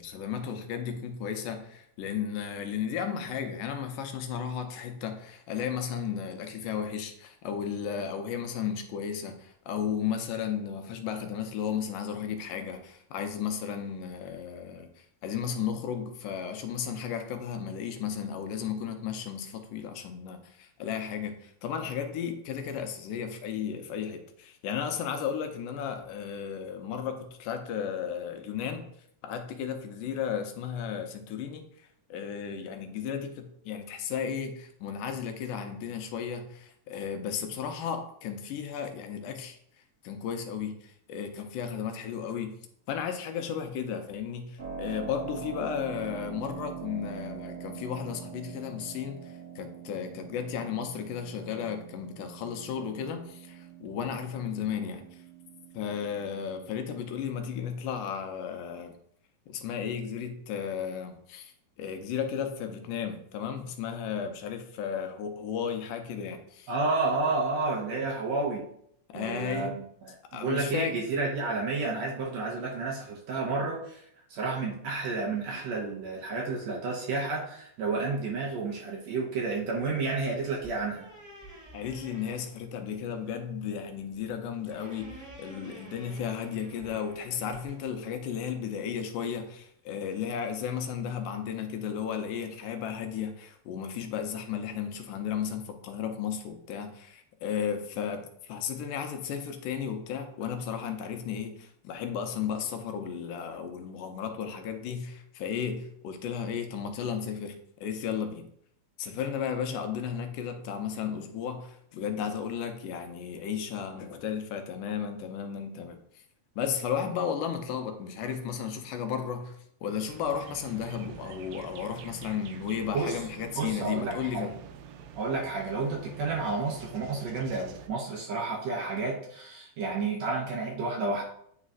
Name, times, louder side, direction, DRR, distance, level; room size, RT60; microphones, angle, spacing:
voice 1, 0.0-28.9 29.2-39.6 40.0-42.5 42.9-55.2 55.7-59.0 59.5-66.7 69.1-69.8 70.3-71.0 81.7-108.5 109.0-116.2 116.6-119.6 119.8-124.5, left 7 dB, 90° left, 6 dB, 2.2 m, -34 dB
Keyboard (musical), 44.6-57.1, right 6 dB, 45° right, 1.4 m, -43 dB
voice 2, 66.7-68.6 69.1-69.7 70.3-74.0 74.3-81.1 122.9-123.2 123.5-124.5 125.2-131.2, right 3 dB, 70° right, -2 dB, 1.8 m, -31 dB
sound 1, 79.5-88.2, right 1 dB, 20° right, 2.7 m, -51 dB
sound 2, 120.0-127.9, right 9 dB, 85° right, 2.2 m, -47 dB
9.6 x 4.0 x 2.4 m, 0.68 s
omnidirectional pair, 3.8 m